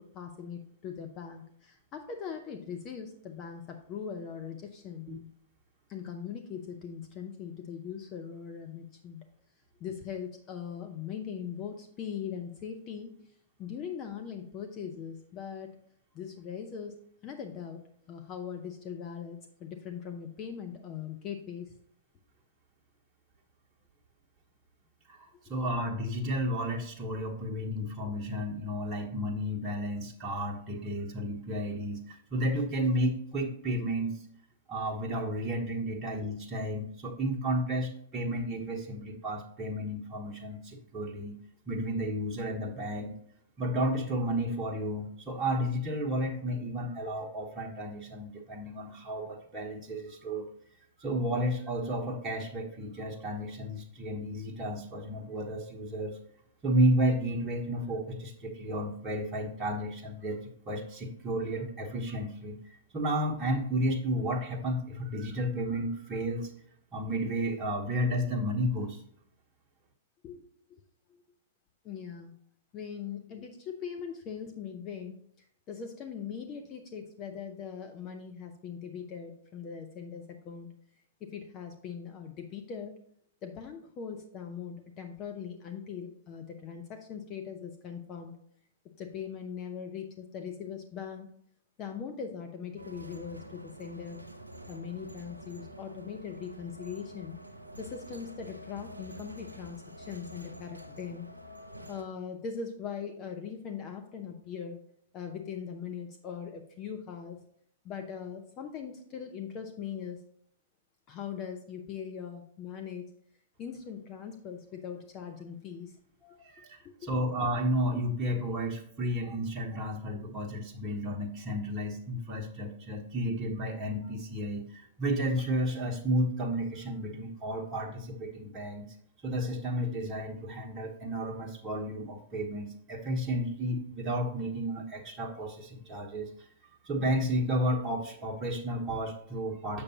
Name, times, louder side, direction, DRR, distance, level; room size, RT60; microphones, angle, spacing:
voice 1, 0.0-5.1 5.9-9.2 9.8-13.1 13.6-15.7 16.1-16.9 17.2-17.8 18.1-21.7 70.2-70.4 71.1-71.2 71.8-72.3 72.7-75.2 75.7-80.7 81.2-82.9 83.4-88.4 89.0-91.3 91.8-94.2 94.7-97.4 97.8-101.3 101.9-104.8 105.1-107.4 107.8-110.2 111.1-113.1 113.6-116.0 116.8-116.9, left 7 dB, 35° left, 4 dB, 0.7 m, -40 dB
voice 2, 25.1-34.2 34.7-41.4 41.7-43.1 43.6-50.5 51.0-56.2 56.6-66.5 66.9-69.0 116.2-128.9 129.2-136.3 136.8-139.8, equal, 25° right, -1 dB, 1.1 m, -32 dB
sound 1, 92.8-102.0, right 1 dB, 90° right, 0.6 m, -48 dB
7.1 x 6.6 x 2.9 m, 0.67 s
figure-of-eight pair, 105°, 0 cm